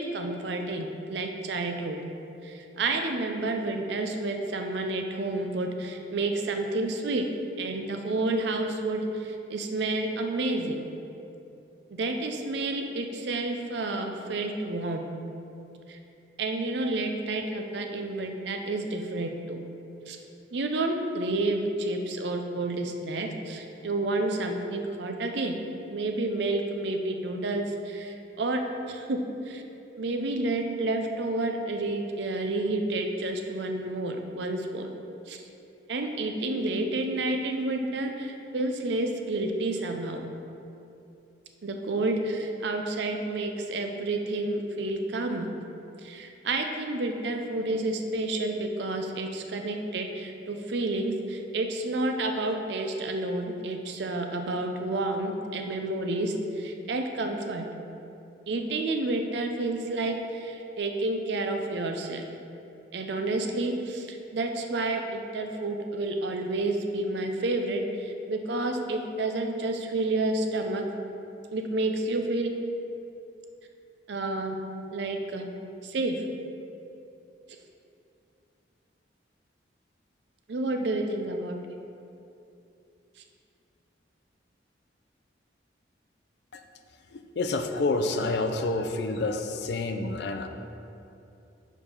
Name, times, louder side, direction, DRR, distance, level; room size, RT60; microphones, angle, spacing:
voice 1, 0.0-2.0 2.4-7.2 7.6-10.8 11.9-15.1 15.9-16.0 16.4-19.6 20.1-20.2 20.5-25.6 25.9-28.6 28.9-29.2 29.5-29.6 30.0-34.9 35.3-35.4 35.9-40.2 41.6-45.5 46.0-57.7 58.5-62.2 62.9-70.8 71.5-72.5 74.1-74.6 74.9-75.5 75.8-76.2 80.5-81.6, right 2 dB, 65° right, 4 dB, 0.5 m, -30 dB
voice 2, 87.1-90.5, left 2 dB, 60° left, 6 dB, 0.4 m, -28 dB
5.1 x 4.9 x 5.5 m, 2.7 s
head